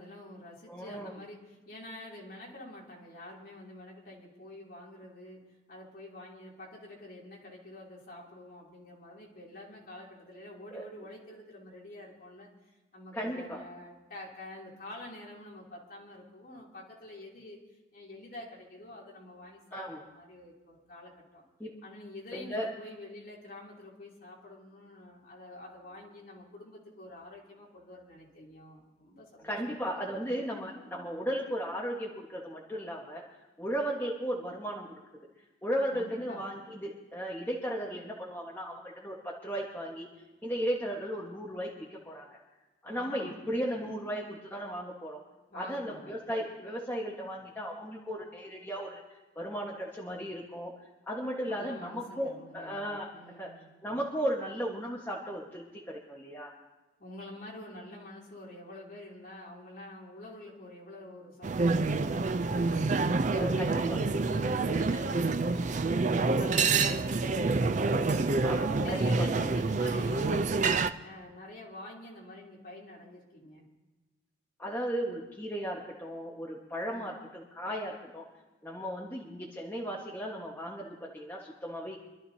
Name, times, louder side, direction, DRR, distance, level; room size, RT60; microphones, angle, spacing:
voice 1, 0.0-17.6 17.9-21.4 21.8-30.2 35.9-36.5 42.8-43.3 45.5-46.2 51.4-52.8 53.1-53.7 57.0-62.8 63.5-68.3 68.8-70.6 71.0-73.6 76.9-77.2, left 1 dB, 50° left, -4 dB, 3.1 m, -47 dB
voice 2, 0.7-1.1 10.7-10.8 13.1-13.6 19.7-20.0 21.6-21.7 22.3-22.7 29.4-33.2 33.6-35.0 35.6-40.1 40.4-42.4 42.8-45.2 45.5-49.0 49.3-50.7 51.1-53.1 53.4-53.5 53.8-56.5 63.3-64.0 68.4-69.3 74.6-78.2 78.6-82.0, equal, 10° left, -4 dB, 1.4 m, -36 dB
sound 1, 61.4-70.9, right 3 dB, 40° right, 0.4 m, -27 dB
25.5 x 12.5 x 2.8 m, 1.1 s
head